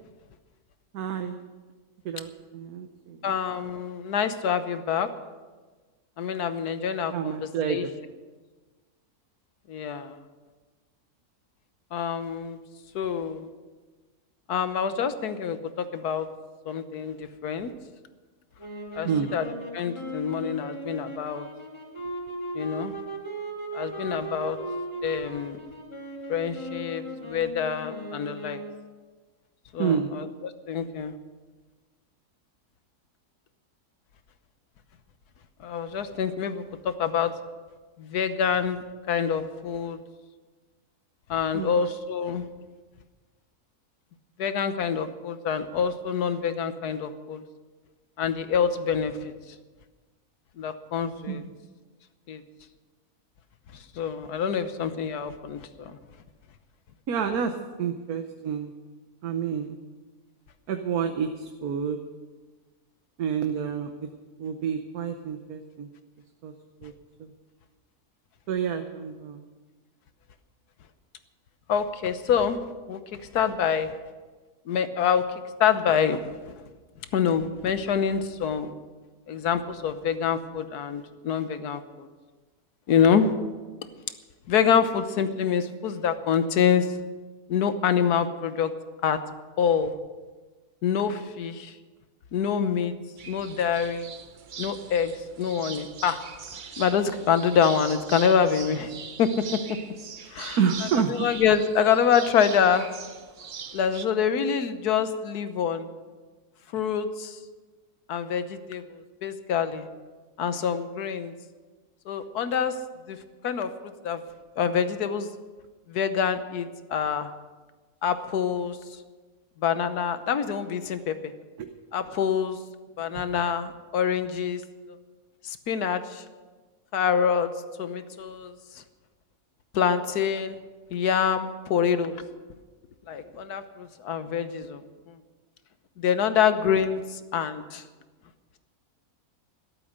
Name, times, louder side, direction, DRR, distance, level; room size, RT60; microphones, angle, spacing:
voice 1, 0.9-1.4 2.0-3.4 7.1-7.9 19.0-19.3 29.8-30.1 41.5-41.8 51.3-51.5 57.1-58.7 59.2-59.8 60.7-62.0 63.2-64.1 64.4-65.9 66.4-66.5 66.8-66.9 67.2-67.3 68.5-69.5 100.6-101.3 121.6-121.7 123.1-123.2, right 7 dB, 75° right, 6 dB, 1.4 m, -29 dB
voice 2, 3.2-5.1 6.2-7.9 9.7-10.2 11.9-12.6 12.9-13.5 14.5-16.3 16.7-17.7 19.0-19.5 19.7-21.5 22.5-22.9 23.7-24.6 25.0-25.6 26.3-28.6 29.7-30.2 30.7-31.1 35.6-37.3 38.0-40.0 41.3-42.4 44.4-47.4 48.2-49.3 50.6-51.4 52.3-52.4 54.0-56.0 71.7-72.6 72.9-73.0 73.3-73.9 74.7-75.2 75.6-76.5 77.1-78.7 79.3-82.1 82.9-83.4 84.5-86.9 87.5-88.7 89.0-89.2 89.6-89.9 90.8-91.7 92.3-92.9 93.3-94.1 94.6-96.2 96.8-98.9 99.2-99.6 100.3-100.6 101.1-102.9 103.7-105.9 106.7-107.4 108.1-109.9 110.4-111.3 112.1-112.8 113.1-113.2 113.4-113.7 114.0-114.2 114.6-115.3 115.9-117.3 118.0-118.8 119.6-121.3 121.9-122.6 123.0-124.6 125.4-126.2 126.9-127.5 127.8-128.8 129.7-130.6 130.9-132.2 133.1-134.8 135.1-135.2 136.0-137.8, left 7 dB, 90° left, 11 dB, 1.5 m, -26 dB
sound 1, 18.6-29.0, right 1 dB, 20° left, 2.8 m, -37 dB
sound 2, 93.2-104.1, right 6 dB, 45° right, 0.6 m, -41 dB
13.5 x 12.0 x 6.5 m, 1.3 s
omnidirectional pair, 1.6 m